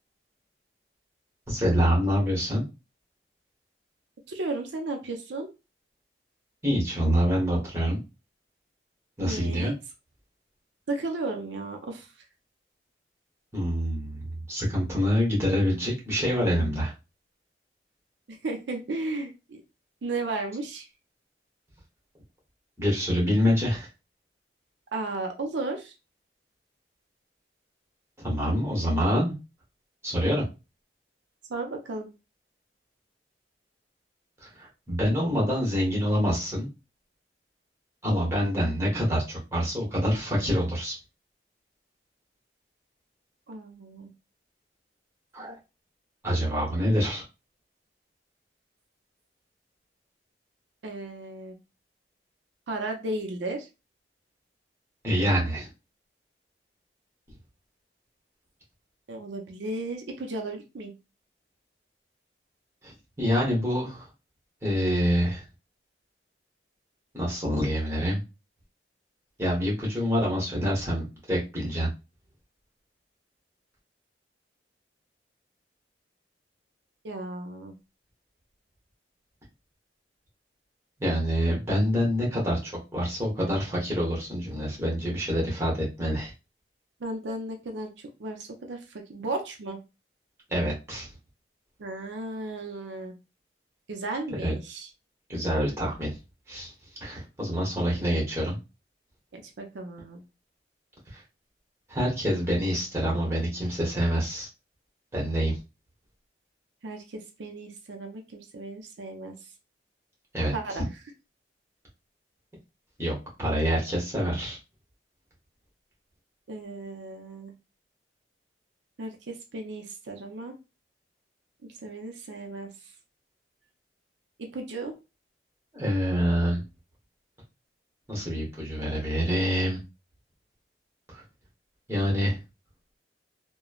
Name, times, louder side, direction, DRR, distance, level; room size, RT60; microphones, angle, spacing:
voice 1, 1.5-2.6 6.6-8.0 9.2-9.7 13.5-16.9 22.8-23.9 28.2-29.3 30.0-30.4 34.4-36.7 38.0-41.0 45.3-45.5 46.2-47.2 55.0-55.7 62.8-64.1 64.6-65.4 67.1-68.2 69.4-71.9 81.0-86.3 90.5-91.1 94.4-94.5 95.3-96.2 96.5-96.7 97.0-98.6 101.1-101.2 101.9-104.5 105.1-105.6 110.3-110.8 113.0-114.6 125.7-126.6 128.1-129.8 131.1-131.2 131.9-132.4, equal, 15° right, -4 dB, 1.1 m, -26 dB
voice 2, 4.3-5.5 9.2-9.7 10.9-12.1 18.3-19.6 20.0-20.9 24.9-26.0 31.5-32.1 43.5-44.1 50.8-51.5 52.7-53.7 59.1-60.9 77.0-77.7 87.0-87.9 88.2-89.8 91.8-93.1 93.9-94.9 99.3-100.2 106.8-109.3 110.5-110.9 116.5-117.5 119.0-120.5 121.8-122.7 124.4-124.9, right 2 dB, 85° right, 3 dB, 0.5 m, -34 dB
3.0 x 2.2 x 2.3 m, 0.28 s
head